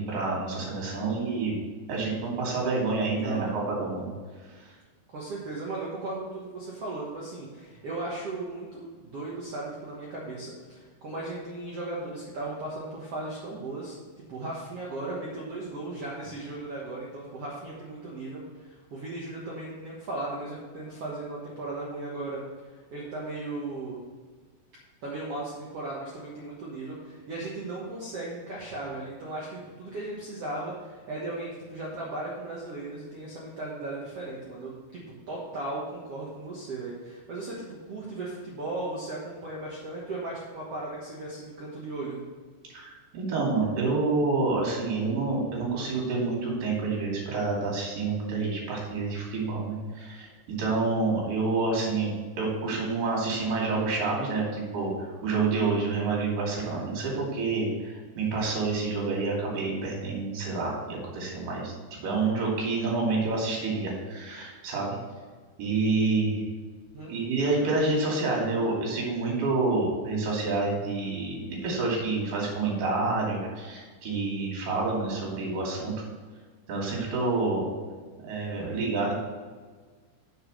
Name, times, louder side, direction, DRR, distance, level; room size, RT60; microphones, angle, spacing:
voice 1, 0.0-1.6 1.9-4.1 42.7-42.9 43.1-61.7 62.0-65.0 65.6-66.4 67.1-75.9 76.7-77.7 78.2-79.1, right 3 dB, 55° right, -3 dB, 4.0 m, -28 dB
voice 2, 3.1-3.5 5.1-24.0 25.0-42.2 66.9-67.1, right 2 dB, 80° right, -5 dB, 1.3 m, -36 dB
7.3 x 6.4 x 6.4 m, 1.5 s
omnidirectional pair, 5.0 m